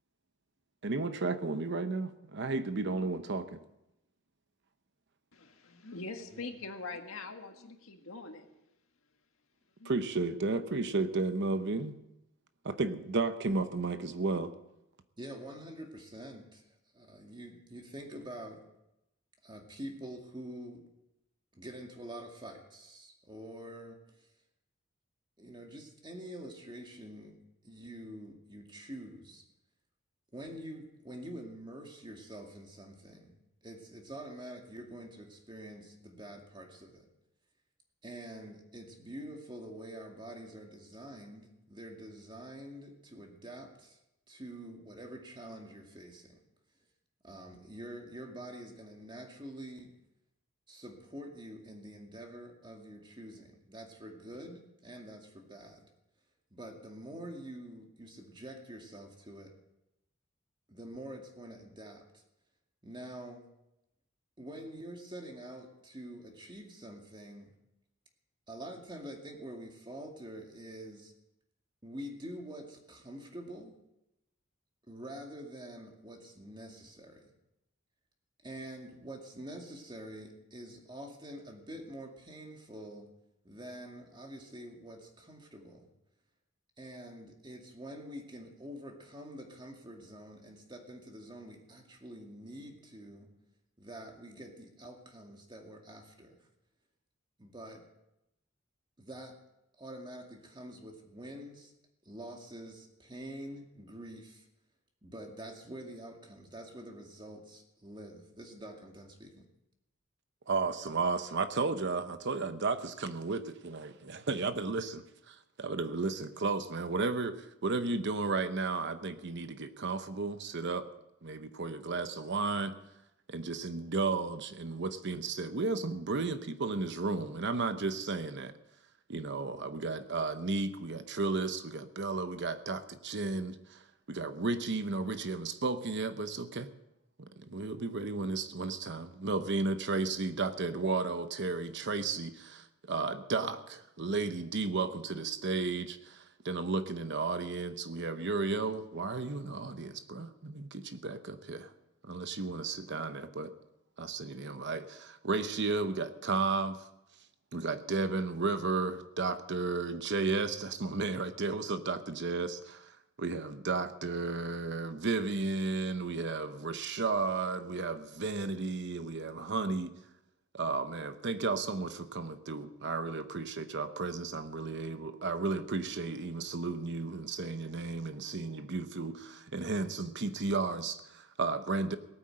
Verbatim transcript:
Anyone tracking with me right now? I hate to be the only one talking. You're speaking right now. I want you to keep doing it. Appreciate that. Appreciate that, Melvin. I think Doc came off the mic as well. Yeah, one hundred percent. Uh, you, you think about uh, people who get into a lot of fights, or, you know, just any illustration you, you choose. When you, when you immerse yourself in something, it's, it's automatic. You're going to experience the bad parts of it. And it's beautiful the way our bodies are designed. They're designed to adapt to whatever challenge you're facing. Um, your, your body is going to naturally support you in the endeavor of your choosing. That's for good and that's for bad. But the more you, you subject yourself to it, the more it's going to adapt. Now, when you're setting out to achieve something, a lot of times I think where we falter is we do what's comfortable rather than what's necessary. And what's necessary is often a bit more painful than obviously what's comfortable. And it's when we can overcome the comfort zone and step into the zone we actually need to that we get the outcomes that we're after. But that automatically comes with wins, losses, pain, grief, but that's where the outcomes, that's where the results live. This is Doc, I'm done speaking. Awesome, awesome. I told y'all, I told y'all, Doc is coming with it tonight. Y'all better listen. Y'all better listen close, man. Whatever, whatever you're doing right now, I think you need to get comfortable, sit up, maybe pour your glass of wine, and just indulge in what's being said. We have some brilliant people in this room, and I'm not just saying that. You know, we got uh, Neek, we got Trillis, we got Bella, we got Doctor Jen, we got Richie, even though Richie hasn't spoken yet, but it's okay. We'll be ready when it's when it's time. Melvina, Tracy, Doctor Eduardo, Terry, Tracy, uh, Doc, Lady D, welcome to the stage. Then I'm looking in the audience. We have Uriel. Why are you in the audience, bro? Let me get you back up here. Unless you want to sit down there, but I'll send you the invite. Rachia, we got Conv, we got Devin, River, Doctor J S. That's my man right there. What's up, Doctor J S? We have Doctor Vivian, we have Rashad, we have Vanity, and we have Honey. Oh man, thank y'all so much for coming through. I really appreciate y'all presence. I'm really able, I really appreciate even saluting you and saying your name and seeing your beautiful and handsome P T Rs. Uh, Brandon.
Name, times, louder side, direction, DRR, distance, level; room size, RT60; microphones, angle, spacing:
voice 1, 0.8-3.6 9.8-12.0 12.6-14.5 110.5-114.9 115.6-120.9 121.2-122.8 123.3-128.5 129.1-133.8 134.1-136.7 137.2-151.7 152.0-153.5 154.0-156.8 157.5-169.9 170.5-182.0, right 3 dB, 60° right, 10 dB, 0.9 m, -33 dB
voice 2, 5.3-8.5 9.8-9.9, left 3 dB, 80° left, 5 dB, 1.7 m, -43 dB
voice 3, 15.2-16.6 16.9-18.6 19.4-20.8 21.5-24.3 25.4-27.3 27.6-29.5 30.3-37.1 38.0-44.0 44.3-46.4 47.2-49.9 50.7-55.8 56.5-59.5 60.7-62.2 62.8-63.4 64.4-67.5 68.5-71.1 71.8-73.7 74.9-77.3 78.4-83.1 83.4-85.9 86.8-93.3 93.8-96.4 97.4-97.8 99.0-99.4 99.8-101.7 102.0-104.4 105.0-109.5, right 1 dB, 25° right, 2 dB, 2.2 m, -46 dB
18.0 x 9.0 x 7.7 m, 0.88 s
head